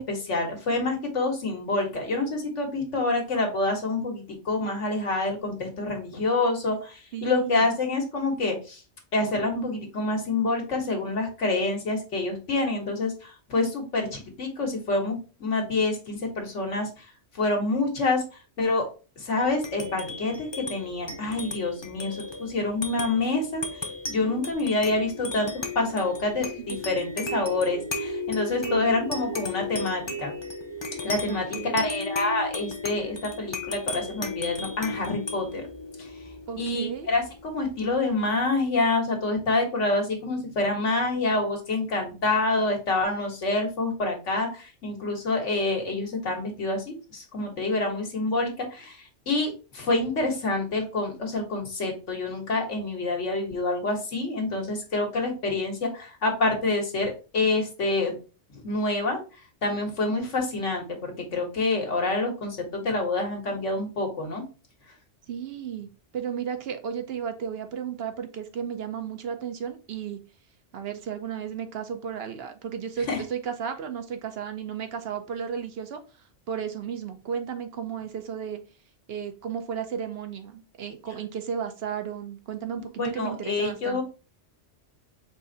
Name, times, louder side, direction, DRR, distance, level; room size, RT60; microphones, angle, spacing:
voice 1, 0.0-8.8 9.1-17.1 17.3-18.9 19.2-30.3 31.0-35.7 36.0-36.1 36.6-58.1 58.5-59.2 59.6-64.4 73.1-73.2 83.0-84.0, left 2 dB, 85° left, 2 dB, 1.6 m, -27 dB
voice 2, 7.1-7.7 26.4-26.5 28.6-28.8 31.3-31.8 36.5-37.1 65.3-65.9 66.1-70.2 70.7-76.0 76.5-78.6 79.1-84.0, right 7 dB, 65° right, 7 dB, 0.8 m, -34 dB
sound 1, 19.4-38.3, left 2 dB, 30° left, 0.6 m, -35 dB
4.8 x 2.5 x 3.9 m, 0.33 s
omnidirectional pair, 1.2 m